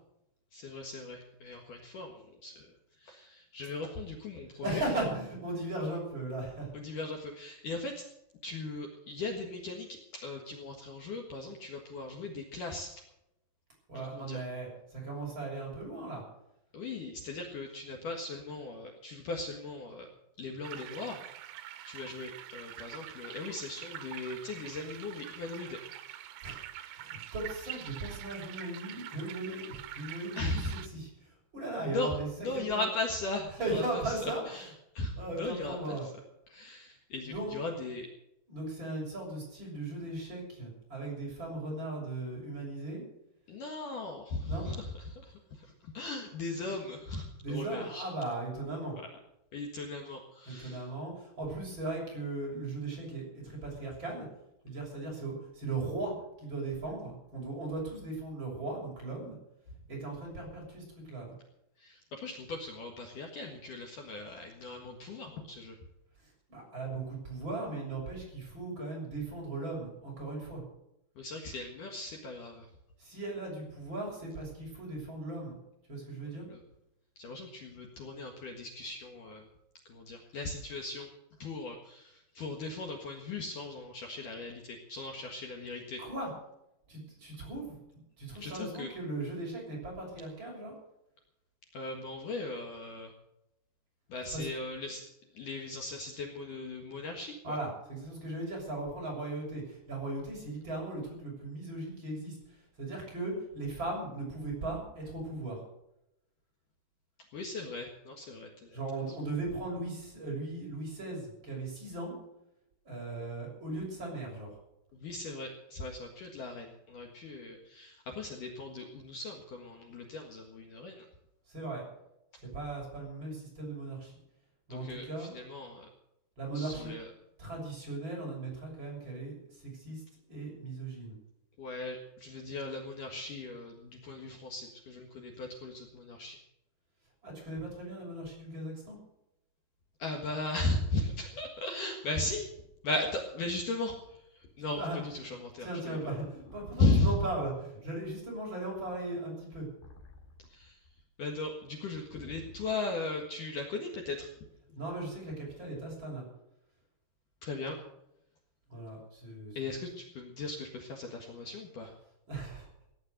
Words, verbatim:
C'est vrai, c'est vrai. Et encore une fois, on se... je vais reprendre du coup mon projet. On diverge un peu là. On diverge un peu. Et en fait, tu... il y a des mécaniques euh, qui vont rentrer en jeu. Par exemple, tu vas pouvoir jouer des classes. Ouais, non, mais ça commence à aller un peu loin là. Oui, c'est-à-dire que tu n'as pas seulement, euh, tu joues pas seulement euh, les blancs ou les noirs. Tu vas jouer, euh, par exemple, euh, ah oui, ce sont des, des animaux mais humanoïdes. Comme ça, des personnages humanoïdes, humanoïdes, sexy. Oulala, il y aura non, non, il n'y aura pas ça. Il n'y aura pas ça. Ah, non, il n'y aura pas ça. Et du coup, il y aura des. Donc c'est une sorte de style de jeu d'échecs avec des femmes renardes humanisées. Non. Non. Des hommes. Des hommes. Ah bah étonnamment. Voilà. Étonnamment. Étonnamment. En plus, c'est vrai que le jeu d'échecs est, est très patriarcal. Je veux dire, c'est-à-dire c'est, c'est le roi qui doit défendre. On doit, on doit tous défendre le roi, donc l'homme. Et t'es en train de perpétuer ce truc-là. Après, je trouve pas que c'est vraiment patriarcal, vu que la femme a énormément de pouvoir dans ce jeu. Bah, elle a beaucoup de pouvoir, mais il n'empêche qu'il faut quand même défendre l'homme, encore une fois. Mais c'est vrai que si elle meurt, c'est pas grave. Si elle a du pouvoir, c'est parce qu'il faut défendre l'homme. Tu vois ce que je veux dire? J'ai l'impression que tu veux tourner un peu la discussion, euh, comment dire, la situation pour, pour défendre un point de vue sans en chercher la réalité, sans en chercher la vérité. Quoi? Tu, tu trouves, tu trouves, je trouve que... que le jeu d'échecs n'est pas patriarcal, genre? euh, bah, En vrai, euh, bah, c'est euh, les, les anciens systèmes de monarchie. Voilà, c'est exactement ce que j'allais dire, ça reprend la royauté. La royauté, c'est littéralement le truc le plus misogyne qui existe. C'est-à-dire que les femmes ne pouvaient pas être au pouvoir. Oui, c'est vrai. Non, c'est vrai. Genre, on, on devait prendre Louis, Louis, Louis seize, qui avait six ans, euh, au lieu de sa mère, genre. Oui, c'est vrai. Ça aurait, ça aurait pu être la reine. On aurait pu... Euh... Après, ça dépend de où nous sommes. Comme en Angleterre, nous avons une reine. C'est vrai. C'est pas, c'est pas le même système de monarchie. Donc, euh, cas, finalement... Euh, la monarchie les... traditionnelle, on admettra quand même qu'elle est sexiste et misogyne. Ouais, je veux dire la monarchie euh, du point de vue français, parce que je ne connais pas trop les autres monarchies. Ah, tu connais pas très bien la monarchie du Kazakhstan? Ah bah... bah si. Bah attends, mais justement. Non, ah, pas du tout, je suis inventaire. Tiens, tiens, bah, bah, pourquoi tu m'en parles? J'allais, justement, j'allais en parler un petit peu. Bah non, du coup je te connais. Toi, euh, tu la connais peut-être? Non, mais je sais que la capitale est Astana. Très bien. Voilà. C'est, c'est... Et est-ce que tu peux me dire ce que je peux faire cette information ou pas?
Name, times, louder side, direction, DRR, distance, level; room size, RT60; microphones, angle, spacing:
voice 1, 0.5-2.7 3.0-4.8 6.7-8.0 8.4-9.9 10.1-12.9 13.9-14.4 16.7-20.1 20.4-21.2 21.9-25.8 30.4-30.7 31.8-32.1 32.4-34.7 34.9-35.1 35.4-36.0 36.5-38.1 43.5-48.0 49.5-50.9 61.8-65.8 71.2-72.7 76.5-76.6 77.2-79.5 79.9-81.1 81.4-86.0 88.4-88.9 91.7-93.1 94.1-95.0 95.3-97.6 107.3-108.8 114.9-121.1 124.7-125.9 126.5-127.1 131.6-136.4 140.0-142.5 142.8-146.0 146.8-147.2 150.5-150.8 151.2-154.3 157.4-157.8 159.6-161.9, left 2 dB, 60° left, 2 dB, 2.8 m, -37 dB
voice 2, 4.6-6.7 13.9-16.2 26.4-26.6 26.9-32.3 32.5-32.9 33.6-34.6 35.2-36.1 37.3-37.6 38.5-43.0 44.4-44.7 47.4-49.0 50.5-54.3 54.6-56.1 56.4-59.4 59.9-61.4 66.5-70.6 73.0-75.6 75.9-76.5 86.0-86.3 86.9-87.8 88.2-90.7 94.3-94.5 97.4-105.6 108.7-112.1 112.9-114.5 121.5-121.8 122.5-124.1 124.7-125.3 126.4-126.9 127.4-130.0 130.3-131.2 137.2-139.0 144.8-145.0 145.6-149.7 154.7-156.2 158.7-159.6 162.3-162.7, right 2 dB, 25° right, -2 dB, 7.3 m, -38 dB
sound 1, 20.6-30.9, right 13 dB, 80° right, 3.0 m, -45 dB
sound 2, 139.8-139.9 140.4-141.9 142.6-142.8 143.1-143.6 143.9-146.8 147.9-148.4 148.7-151.0 151.3-151.4 151.8-152.9 153.5-153.6, left 3 dB, 75° left, 4.6 m, -52 dB
18.0 x 11.0 x 6.7 m, 0.84 s
omnidirectional pair, 4.9 m